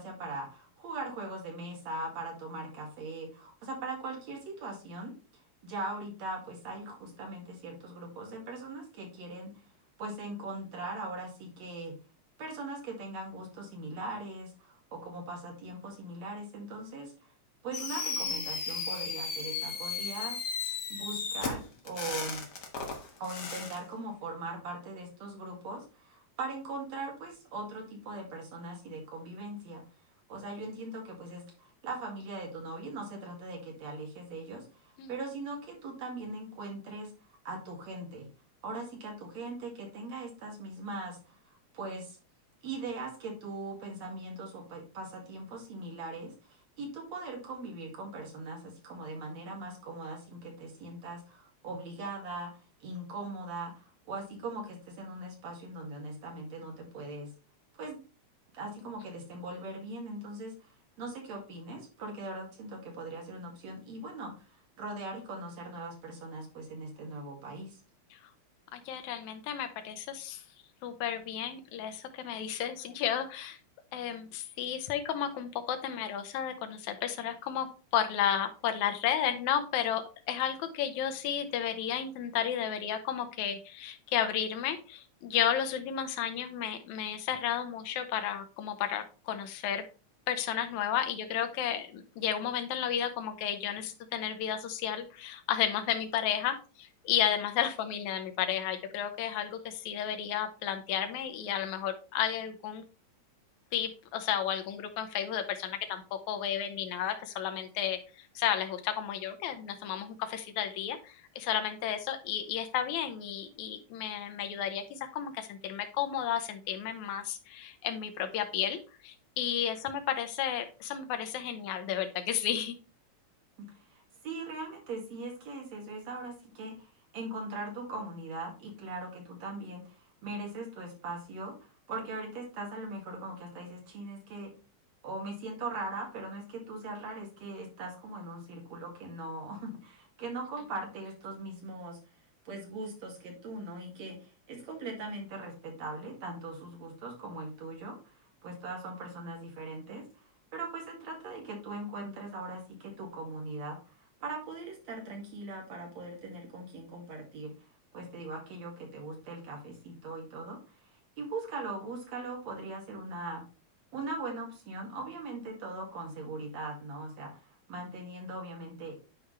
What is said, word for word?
sea para jugar juegos de mesa, para tomar café, o sea, para cualquier situación. Ya ahorita pues hay justamente ciertos grupos de personas que quieren pues encontrar ahora sí que personas que tengan gustos similares o como pasatiempos similares. Entonces, pues una recomendación podría ser esa, podrías buscar o, o intentar como formar parte de estos grupos para encontrar pues otro tipo de personas y de convivencia. O sea, yo entiendo que pues es la familia de tu novio, no se trata de que te alejes de ellos, pero sino que tú también encuentres a tu gente. Ahora sí que a tu gente que tenga estas mismas pues ideas que tú, pensamientos o pasatiempos similares, y tú poder convivir con personas así como de manera más cómoda, sin que te sientas obligada, incómoda, o así como que estés en un espacio en donde honestamente no te puedes, pues, así como que desenvolver bien. Entonces, no sé qué opines, porque de verdad siento que podría ser una opción, y bueno, rodear y conocer nuevas personas, pues, en este nuevo país. Oye, realmente me parece súper bien eso que me dices. Yo Em, sí, soy como que un poco temerosa de conocer personas como por la, por las redes, ¿no? Pero es algo que yo sí debería intentar y debería como que, que abrirme. Yo los últimos años me, me he cerrado mucho para, como para conocer personas nuevas, y yo creo que llega un momento en la vida como que yo necesito tener vida social además de mi pareja y además de la familia de mi pareja. Yo creo que es algo que sí debería plantearme, y a lo mejor hay algún tip, o sea, o algún grupo en Facebook de personas que tampoco beben ni nada, que solamente, o sea, les gusta como yo, que nos tomamos un cafecito al día y solamente eso, y, y está bien, y, y me, me ayudaría quizás como que a sentirme cómoda, a sentirme más en mi propia piel, y eso me parece, eso me parece genial, de verdad que sí. Sí, realmente sí, es que es eso, es ahora sí que encontrar tu comunidad, y claro que tú también mereces tu espacio, porque ahorita estás a lo mejor como que hasta dices, chin, es que, o me siento rara, pero no es que tú seas rara, es que estás como en un círculo que no, que no comparte estos mismos, pues, gustos que tú, ¿no? Y que es completamente respetable, tanto sus gustos como el tuyo, pues todas son personas diferentes, pero pues se trata de que tú encuentres ahora sí que tu comunidad para poder estar tranquila, para poder tener con quien compartir, pues te digo, aquello que te guste, el cafecito y todo. Y búscalo, búscalo, podría ser una, una buena opción, obviamente todo con seguridad, ¿no? O sea, manteniendo obviamente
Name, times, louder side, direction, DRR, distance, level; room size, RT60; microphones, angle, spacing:
voice 1, 0.0-5.1 5.6-9.5 10.0-12.0 12.4-17.1 17.6-20.6 20.9-22.5 23.2-29.8 30.3-37.1 37.4-38.3 38.6-41.4 41.7-42.2 42.6-52.5 52.8-57.3 57.7-58.0 58.5-60.7 61.0-64.3 64.8-67.8 123.6-130.0 130.2-134.5 135.0-142.0 142.4-150.1 150.5-157.5 157.9-160.6 161.2-163.4 163.9-167.4 167.7-169.0, right 2 dB, 65° right, 0 dB, 3.3 m, -40 dB
Fireworks, 17.7-23.8, left 5 dB, 45° left, 1.5 m, -35 dB
voice 2, 68.7-70.4 70.8-73.6 73.9-89.8 90.3-102.8 103.7-122.8, left 9 dB, 80° left, 7 dB, 2.2 m, -33 dB
10.0 x 4.6 x 3.2 m, 0.34 s
omnidirectional pair, 3.3 m